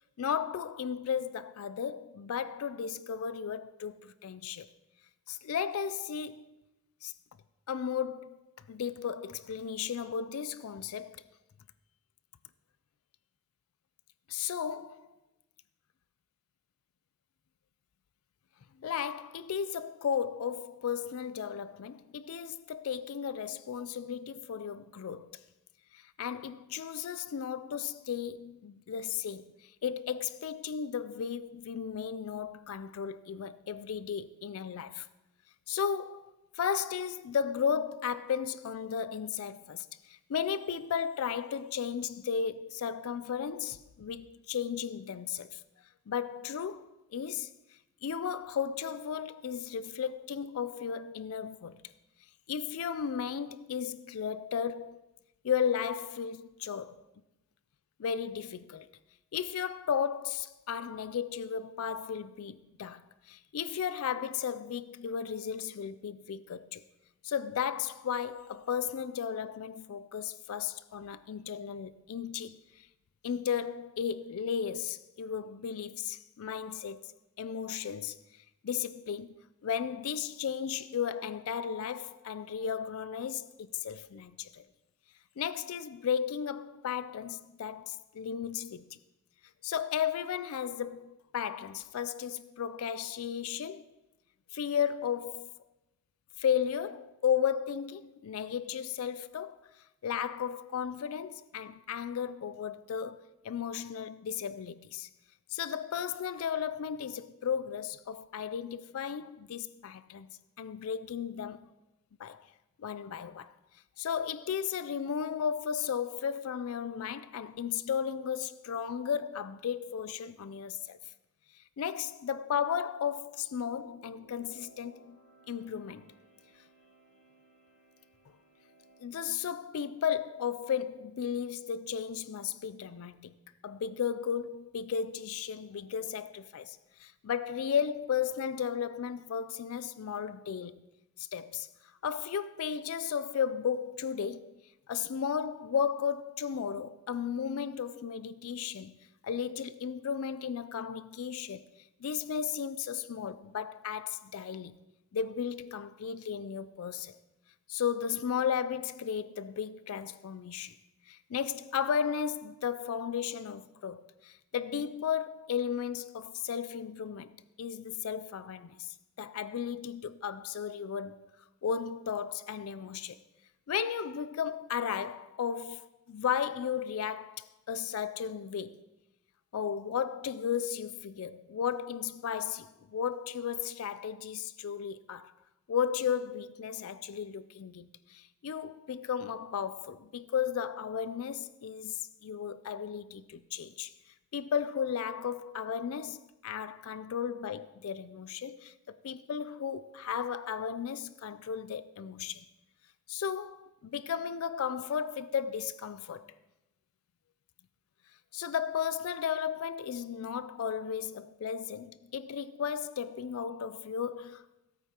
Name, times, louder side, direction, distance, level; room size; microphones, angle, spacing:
voice 1, 0.2-4.7 5.3-6.4 7.0-7.1 7.7-8.4 8.7-11.2 14.3-15.1 18.8-25.4 25.9-35.1 35.7-45.6 46.1-47.5 48.0-51.8 52.5-55.0 55.4-57.0 58.0-58.9 59.3-66.8 67.2-72.9 73.2-77.1 77.4-78.2 78.6-84.6 85.4-89.0 89.6-93.9 94.5-95.5 96.4-99.6 100.0-105.1 105.5-110.3 110.6-111.7 112.2-112.5 112.8-113.5 114.0-121.0 121.8-125.2 125.5-126.1 129.0-133.3 133.6-140.8 141.2-141.7 142.0-144.6 144.9-148.9 149.2-151.6 152.0-154.8 155.1-157.2 157.7-160.8 161.1-171.2 171.6-173.2 173.7-178.8 179.5-185.3 185.7-193.9 194.3-202.5 203.1-206.3 208.3-214.5, left 7 dB, 85° left, 0.4 m, -34 dB
sound 1, 123.4-129.1, right 2 dB, 70° left, 4.2 m, -61 dB
17.0 x 8.5 x 2.9 m
head